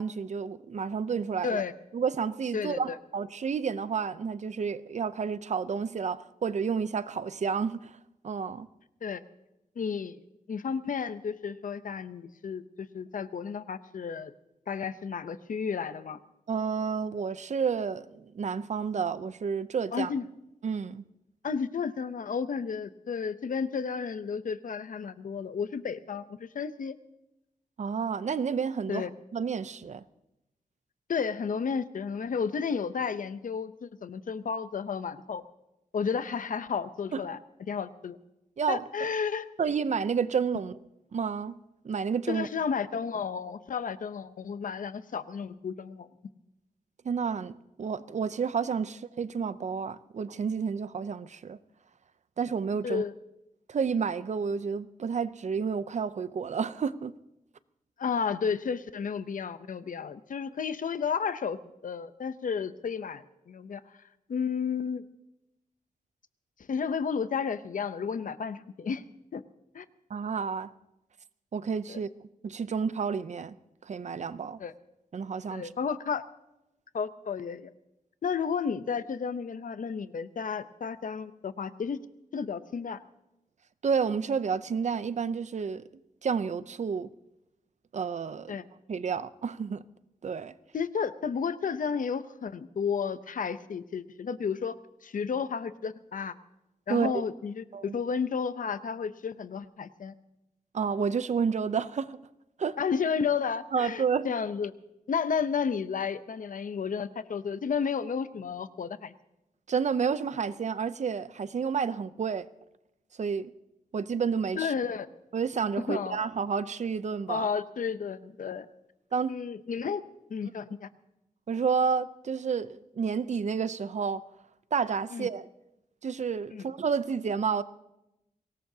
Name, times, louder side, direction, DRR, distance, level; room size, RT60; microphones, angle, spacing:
voice 1, 0.0-1.6 1.9-7.9 8.2-8.7 16.5-20.1 20.6-21.0 27.8-29.1 29.3-30.0 37.1-37.2 38.6-38.8 39.6-40.7 41.1-41.6 41.8-42.5 47.0-47.5 47.8-51.6 52.4-53.0 53.7-57.1 70.1-70.7 71.5-72.1 72.4-73.5 73.8-74.6 75.1-75.7 83.8-85.8 86.2-87.1 87.9-88.6 88.9-89.8 90.2-90.5 96.9-97.2 97.7-98.0 100.7-102.2 102.6-102.8 103.7-104.3 109.7-112.5 113.2-113.5 113.9-114.7 115.3-117.5 119.1-119.3 121.5-124.2 124.7-125.5 126.0-127.6, right 6 dB, 55° right, 15 dB, 0.5 m, -30 dB
voice 2, 2.5-3.0 9.0-9.2 9.8-10.2 10.5-14.3 14.7-16.2 19.9-20.2 21.4-26.9 28.9-29.1 31.1-35.4 35.9-37.4 37.7-38.2 38.7-39.5 42.3-46.1 52.8-53.1 58.0-63.8 64.3-65.0 66.7-69.0 69.3-69.4 69.7-69.9 71.9-72.0 74.6-74.7 75.5-76.2 76.9-77.7 78.2-82.0 82.3-83.0 88.5-88.6 90.7-94.7 95.0-96.3 96.9-97.6 97.9-100.1 102.8-104.7 105.1-109.1 114.6-115.1 115.9-116.2 117.3-118.7 119.3-120.0 120.3-120.9 125.1-125.3 126.5-126.7, left 6 dB, 65° left, 12 dB, 0.7 m, -32 dB
23.5 x 18.5 x 2.8 m, 0.89 s
wide cardioid pair, 165°, 15 cm